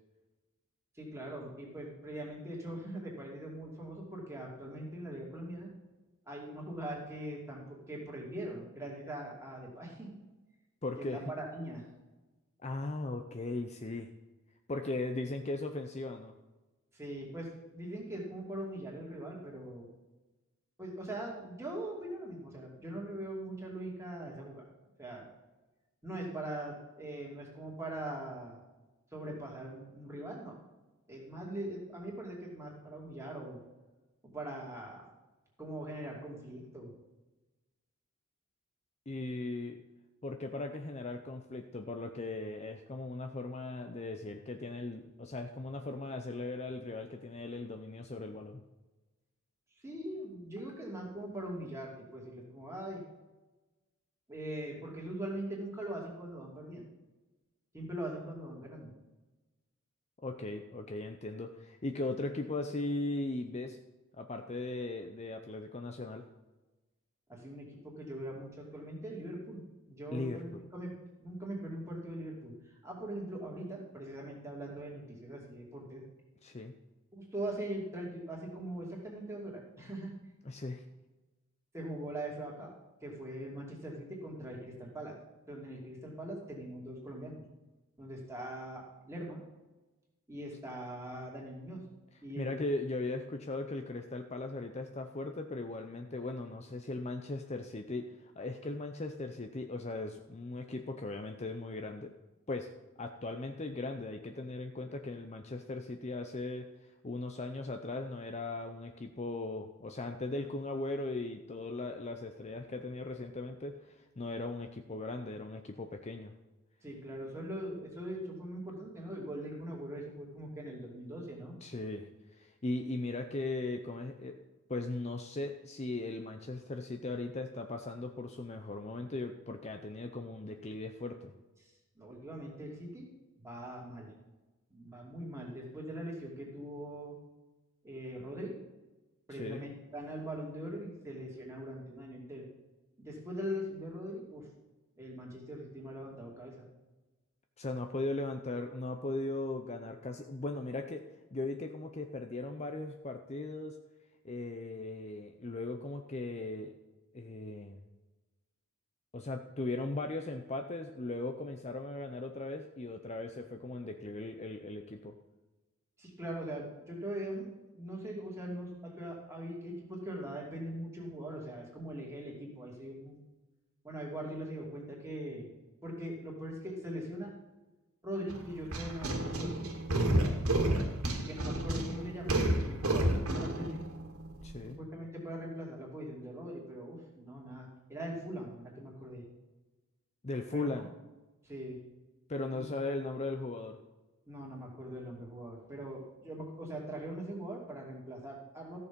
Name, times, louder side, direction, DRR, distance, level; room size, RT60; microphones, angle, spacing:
voice 1, 1.0-5.7 6.3-10.1 11.0-11.9 16.9-19.9 20.8-24.6 25.0-25.2 26.0-28.6 29.1-30.6 31.1-33.6 34.3-35.1 35.6-36.9 49.8-53.0 54.3-56.9 57.7-58.9 67.3-70.9 71.2-76.1 77.1-80.1 81.7-82.7 83.0-85.2 85.5-87.4 88.0-89.4 90.3-91.8 92.2-92.5 116.8-121.5 131.6-133.1 133.4-134.1 134.7-137.1 137.8-138.5 139.3-142.5 143.0-144.5 145.0-146.6 166.0-173.2 173.8-175.5 175.8-177.3 178.0-179.7 181.3-183.8 184.6-189.2 190.5-190.8 191.4-191.8 192.5-192.7 194.3-198.8, right 1 dB, 10° right, -2 dB, 2.7 m, -41 dB
voice 2, 10.8-11.2 12.6-14.1 14.7-16.3 39.1-39.8 40.2-48.6 60.2-63.8 64.2-66.2 70.1-70.4 76.4-76.7 80.4-80.8 92.4-102.1 102.5-102.7 103.0-106.7 107.0-116.3 121.6-122.1 122.3-124.3 124.7-131.3 139.3-139.7 147.6-151.0 151.3-153.7 154.2-156.7 157.1-157.8 159.1-165.1 184.4-184.8 190.2-190.9 192.3-193.8, left 2 dB, 30° left, 6 dB, 0.6 m, -38 dB
sound 1, 178.3-184.7, right 1 dB, 75° right, 2.0 m, -30 dB
14.5 x 6.7 x 5.3 m, 1.1 s
head